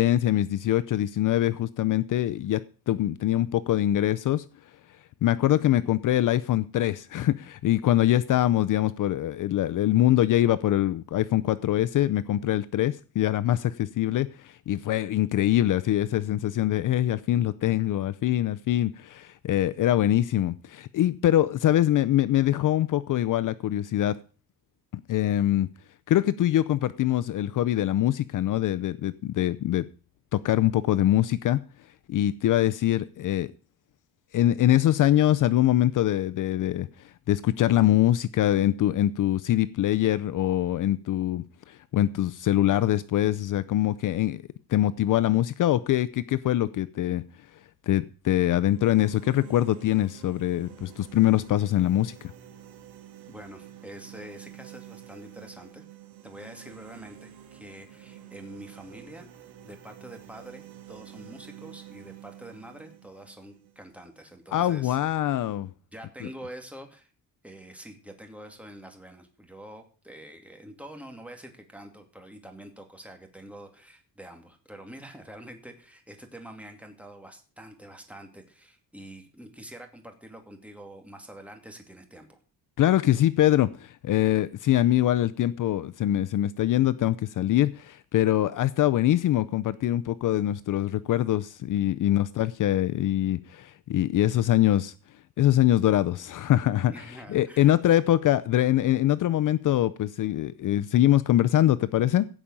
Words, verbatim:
mis dieciocho, diecinueve, justamente, ya tu- tenía un poco de ingresos. Me acuerdo que me compré el iPhone tres y cuando ya estábamos, digamos, por eh, el, el mundo ya iba por el iPhone cuatro ese, me compré el tres y era más accesible y fue increíble, así, esa sensación de, hey, al fin lo tengo, al fin, al fin. Eh, era buenísimo. Y, pero, ¿sabes? Me, me, me dejó un poco igual la curiosidad. Em, Creo que tú y yo compartimos el hobby de la música, ¿no? De, de- de- de- de tocar un poco de música. Y te iba a decir, eh, en, en esos años, algún momento de, de- de- de escuchar la música en tu, en tu C D player o en tu, o en tu celular después, o sea, como que eh, te motivó a la música o qué, qué, qué fue lo que te, te, te adentró en eso? ¿Qué recuerdo tienes sobre pues, tus primeros pasos en la música? Bueno, ese, ese caso es bastante interesante. Te voy a decir brevemente que en mi familia, de parte de padre, todos son músicos y de parte de madre, todas son cantantes. Ah, Entonces, wow. ya tengo eso, eh, sí, ya tengo eso en las venas. Pues Yo, eh, en tono, no voy a decir que canto, pero y también toco, o sea, que tengo de ambos. Pero mira, realmente este tema me ha encantado bastante, bastante y quisiera compartirlo contigo más adelante si tienes tiempo. Claro que sí, Pedro. Eh, sí, a mí igual el tiempo se me, se me está yendo, tengo que salir, pero ha estado buenísimo compartir un poco de nuestros recuerdos y, y nostalgia y, y- y esos años, esos años dorados. Eh, En otra época, Dre, en, en- en otro momento, pues eh, eh, seguimos conversando, ¿te parece?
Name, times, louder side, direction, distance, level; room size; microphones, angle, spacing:
voice 1, 0.0-2.6 2.9-4.4 5.2-24.2 24.9-25.7 26.1-29.8 30.3-31.6 32.1-33.5 34.3-44.4 44.7-47.2 47.9-52.3 64.5-65.7 82.8-94.9 95.4-96.9 97.3-102.3, left 13 dB, 55° left, 0.6 m, -23 dB
sound 1, 48.5-64.6, right 11 dB, 70° right, 3.2 m, -48 dB
voice 2, 53.3-55.8 56.2-59.3 59.6-65.0 65.9-67.1 67.4-82.4 96.9-97.7, right 1 dB, 5° right, 2.5 m, -46 dB
16.0 x 5.4 x 8.8 m
cardioid pair, 145°, 37 cm